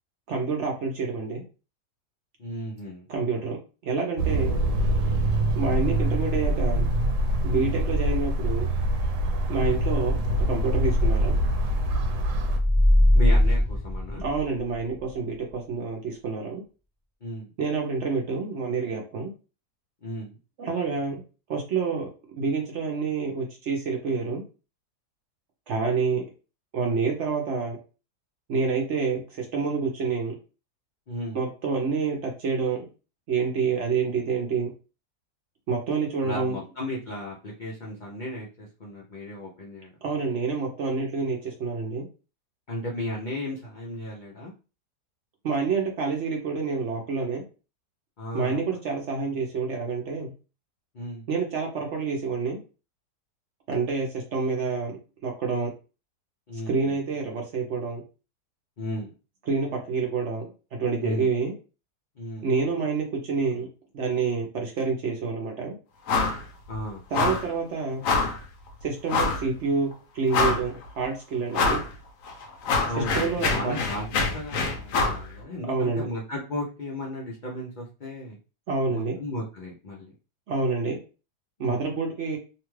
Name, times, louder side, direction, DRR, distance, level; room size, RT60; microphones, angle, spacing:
voice 1, 0.3-1.4 3.1-3.6 3.8-4.5 5.6-6.9 7.4-8.7 9.5-10.2 10.5-11.4 14.2-16.6 17.6-19.3 20.6-21.2 21.5-22.1 22.3-24.4 25.7-26.2 26.7-27.8 28.5-30.3 31.3-32.9 33.3-34.7 35.7-36.5 40.0-42.1 45.4-47.4 48.3-50.3 51.3-52.6 53.7-55.0 55.2-55.7 56.7-58.0 59.5-61.5 62.4-63.7 63.9-65.7 67.1-68.0 68.8-69.9 70.1-71.8 73.0-73.8 75.7-76.1 78.7-79.2 80.5-81.0 81.6-82.4, right 4 dB, 60° right, 1 dB, 0.8 m, -27 dB
voice 2, 2.4-3.1 7.5-7.8 13.1-14.3 17.2-17.5 20.0-20.4 31.1-31.4 36.2-39.9 42.7-44.5 48.2-48.6 50.9-51.2 56.5-57.0 58.8-59.1 61.0-61.3 62.2-62.7 66.7-67.2 72.9-78.4 78.9-80.1 81.6-81.8, left 1 dB, 80° left, -3 dB, 0.4 m, -35 dB
sound 1, 4.2-12.6, right 1 dB, 80° right, 1.1 m, -24 dB
sound 2, 12.2-14.8, left 1 dB, 15° left, 0.5 m, -20 dB
Airy Whooshes, 66.1-66.4 66.7-66.8 67.1-67.5 68.0-68.4 69.1-69.5 69.9-70.0 70.3-70.8 71.5-71.9 72.3-75.2, left 3 dB, 65° left, 0.9 m, -25 dB
2.8 x 2.3 x 3.1 m, 0.33 s
omnidirectional pair, 1.7 m